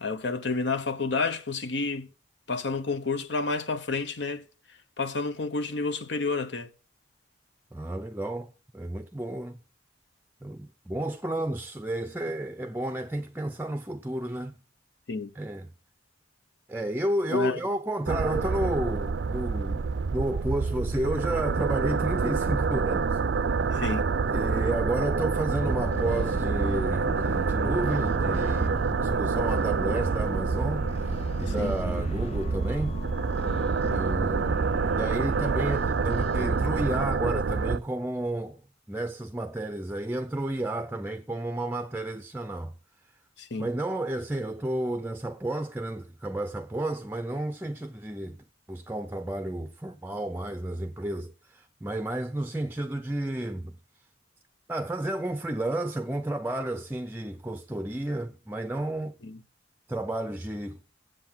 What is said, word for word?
Aí eu quero terminar a faculdade, conseguir passar num concurso para mais para frente, né? Passar num concurso de nível superior até. Ah, legal. É muito bom, né? Bons planos. É, isso é, é bom, né? Tem que pensar no futuro, né? Sim. É, é eu, eu, eu, Mas- ao contrário, eu estou no, no, no oposto de você. Eu já trabalhei trinta e cinco anos. Sim. E agora eu estou fazendo uma pós de, de, de nuvem, de solução A W S da Amazon e Sim. da Google também. E daí também en- entrou I A agora também como nessas matérias aí, entrou I A também como uma matéria adicional. Mas Sim. não, é assim, eu estou nessa pós, querendo acabar essa pós, mas não no sentido de buscar um trabalho formal mais nas empresas, mas mais no sentido de ah, fazer algum freelance, algum trabalho assim de consultoria, mas não Sim. trabalhos de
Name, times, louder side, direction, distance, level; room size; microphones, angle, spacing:
voice 1, 0.0-2.1 2.5-4.5 5.0-6.7 15.1-15.3 17.3-17.6 23.7-24.0 31.5-31.8 43.4-43.7 59.2-59.4, left 3 dB, 70° left, 1.1 m, -30 dB
voice 2, 7.7-9.6 10.4-14.5 15.4-15.7 16.7-23.2 24.3-33.0 33.9-38.6 38.9-42.7 43.6-53.8 54.7-59.1 59.9-60.8, right 1 dB, 10° right, 0.5 m, -32 dB
sound 1, 18.1-37.8, right 4 dB, 70° right, 0.4 m, -27 dB
sound 2, 25.6-37.0, left 2 dB, 35° left, 0.5 m, -38 dB
8.0 x 7.8 x 7.2 m
head